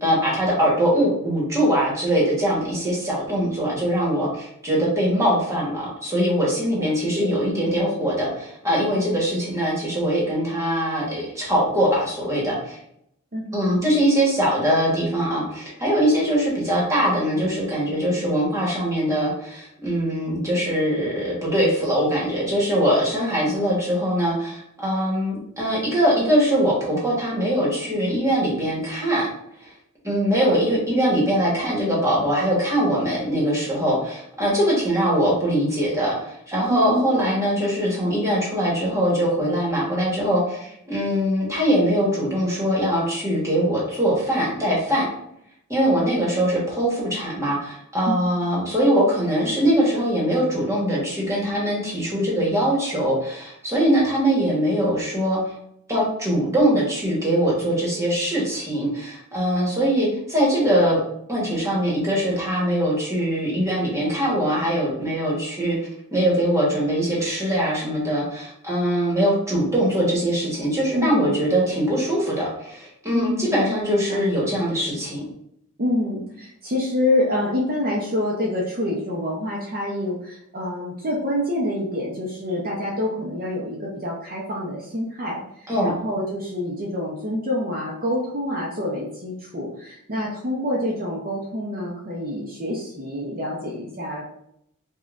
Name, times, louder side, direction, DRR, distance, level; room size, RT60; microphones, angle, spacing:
voice 1, 0.0-12.8 13.5-29.3 29.6-29.7 30.0-36.2 36.5-45.1 45.7-55.4 55.9-61.0 61.3-65.8 66.1-75.3 85.7-85.9, equal, 15° right, -4 dB, 1.2 m, -22 dB
voice 2, 13.3-13.7 36.7-37.1 48.1-48.2 70.9-71.3 73.1-73.6 74.0-74.5 75.8-94.2, left 1 dB, 40° right, -4 dB, 0.6 m, -27 dB
5.0 x 2.3 x 2.4 m, 0.73 s
head